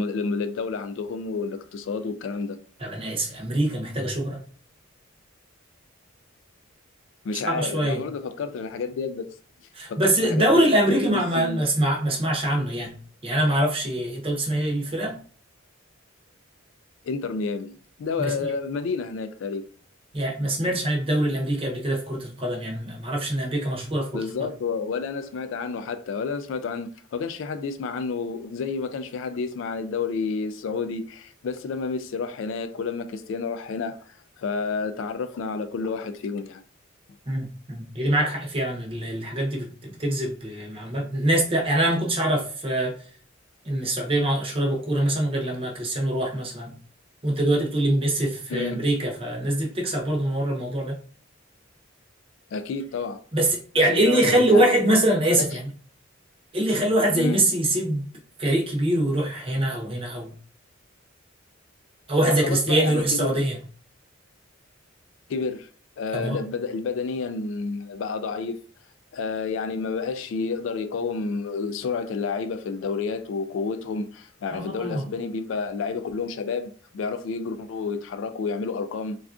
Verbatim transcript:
الدولة عندهم والاقتصاد والكلام ده. طب انا اسف، امريكا محتاجه شهره؟ مش صعبه عارف، انا شويه. برضه فكرت في الحاجات ديت بس بس فكرت في حاجات الدوري تانية الامريكي ما ما ما اسمع ما اسمعش عنه يعني يعني انا ما اعرفش. انت بتسمع ايه الفرقه؟ انتر ميامي ده ما اسم- مدينة هناك تقريبا. يعني ما سمعتش عن الدوري الامريكي قبل كده في كره القدم، يعني ما اعرفش ان امريكا مشهوره في كره القدم. بالظبط، ولا انا سمعت عنه حتى، ولا انا سمعت عنه، ما كانش في حد يسمع عنه زي ما كانش في حد يسمع عن الدوري السعودي. بس لما ميسي راح هناك ولما كريستيانو راح هنا فتعرفنا على كل واحد فيهم يعني. مم. مم. دي معاك حق فعلا، ال- الحاجات دي بت- بتجذب معلومات ناس ده. يعني انا ما كنتش اعرف آه، ان السعوديه مع- مشهوره بالكوره مثلا غير لما كريستيانو راح مثلا. وانت دلوقتي بتقول لي ميسي في امم امريكا، فالناس دي بتكسب برضه من ورا الموضوع ده. اكيد طبعا. بس بس يعني ايه انت اللي يخلي انت واحد مثلا، اسف مالكش. يعني، ايه اللي يخلي واحد زي امم ميسي يسيب فريق كبير ويروح هنا او هنا، او او واحد زي خلاص بقى كريستيانو يروح يعني كبر. السعوديه؟ كبر طب آه، هو بد- بدنيا بقى ضعيف. آه، يعني ما بقاش يقدر يقاوم سرعة اللعيبة في الدوريات وقوتهم. يعني في الدوري اه الأسباني بيبقى اللعيبة كلهم شباب بيعرفوا يجروا ويتحركوا ويعملوا أرقام.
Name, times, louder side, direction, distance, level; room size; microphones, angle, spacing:
voice 1, 0.0-2.6 7.2-9.3 9.9-11.6 17.0-19.7 20.4-20.5 24.1-36.6 48.5-48.8 52.5-53.2 53.8-55.0 55.3-55.6 57.2-57.5 62.3-63.4 65.3-65.7 66.0-68.6 69.1-79.2, left 4 dB, 65° left, 0.3 m, -30 dB
voice 2, 2.8-4.4 7.4-8.0 9.8-12.9 13.2-15.2 18.2-18.3 20.1-24.2 37.3-42.9 43.6-46.7 47.2-51.0 53.3-55.6 56.5-58.0 58.4-60.3 62.1-63.6 66.1-66.4 74.5-75.0, right 1 dB, 30° right, 0.7 m, -24 dB
3.4 x 2.4 x 2.4 m
head